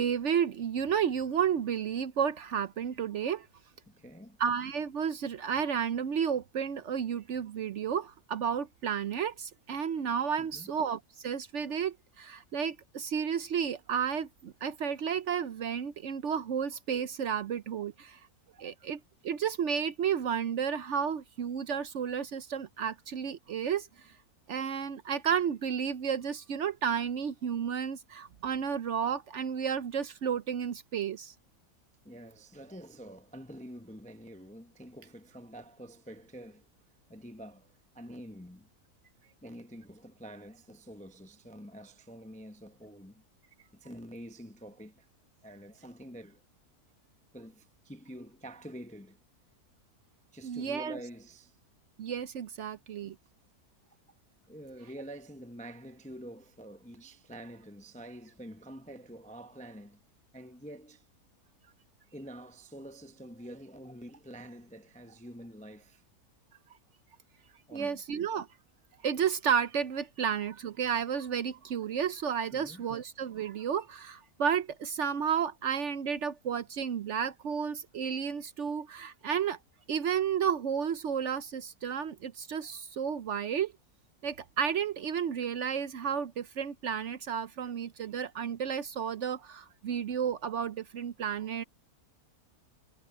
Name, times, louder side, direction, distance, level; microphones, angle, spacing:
voice 1, 0.0-3.5 4.4-18.2 18.6-24.1 24.5-31.3 50.4-51.0 52.0-53.2 67.7-68.5 69.0-79.6 79.9-83.7 84.2-91.6, right 7 dB, 60° right, 0.9 m, -32 dB
voice 2, 3.9-4.4 10.4-10.7 18.6-18.7 32.0-36.7 37.1-38.7 39.4-43.2 43.7-45.1 45.4-46.4 47.3-49.2 50.3-51.5 53.0-53.2 53.9-54.0 54.5-60.0 60.3-61.0 62.1-66.0 67.7-68.0 72.5-72.8, equal, 10° left, 0.5 m, -47 dB
omnidirectional pair, 1.6 m